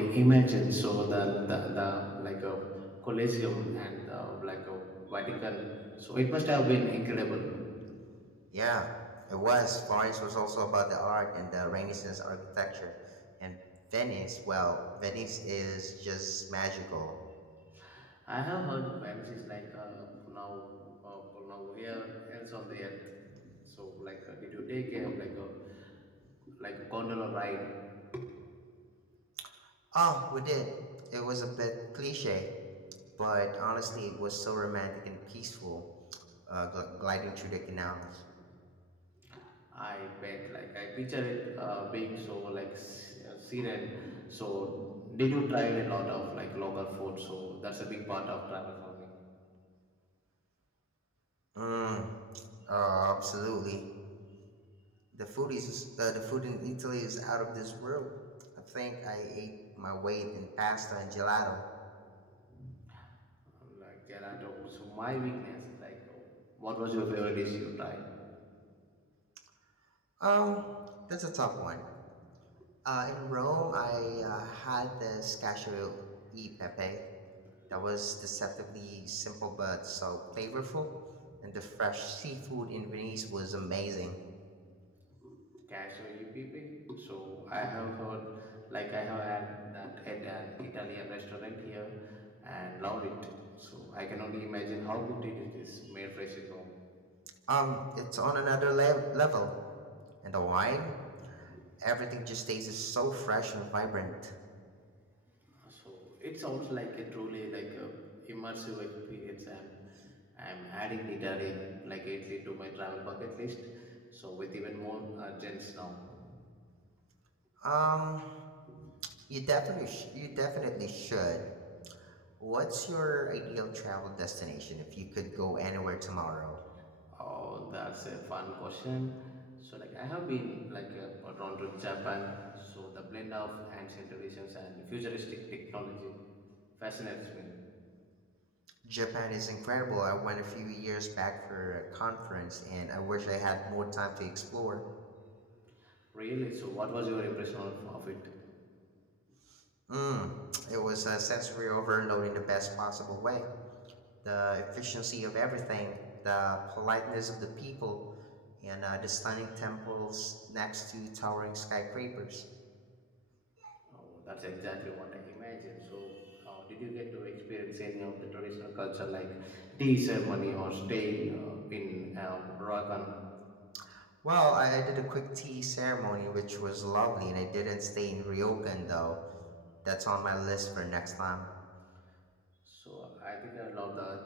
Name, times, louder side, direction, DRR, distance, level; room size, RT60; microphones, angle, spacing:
voice 1, 0.0-7.7 17.7-23.0 23.7-25.9 26.6-27.7 28.1-28.2 39.3-49.1 62.5-63.1 63.6-66.3 66.6-68.0 77.6-77.8 85.2-85.4 85.7-93.1 93.6-96.7 101.5-101.6 105.6-108.0 108.2-109.8 110.3-111.6 111.8-116.3 118.7-118.9 127.1-129.3 129.6-135.4 135.7-136.1 136.8-137.5 145.8-148.2 163.9-173.1 182.7-184.2, equal, 10° right, -3 dB, 3.8 m, -37 dB
voice 2, 8.5-8.9 9.3-12.9 13.4-13.6 13.9-17.1 23.3-23.6 29.4-29.5 29.9-30.7 31.1-32.5 33.2-35.8 36.5-38.2 51.6-52.1 52.7-53.8 55.1-58.1 58.7-59.5 59.8-61.6 70.2-70.6 71.1-71.8 72.8-76.0 76.3-77.0 77.7-80.9 81.4-84.2 97.5-99.7 100.2-100.9 101.3-104.3 117.6-118.3 119.3-121.4 122.4-126.6 138.8-144.8 149.9-150.3 150.6-153.5 154.2-156.0 156.2-158.0 158.6-162.4 163.6-163.8 173.7-179.2 179.8-181.5, right 3 dB, 90° right, 5 dB, 1.7 m, -34 dB
28.5 x 26.0 x 4.2 m, 2.1 s
head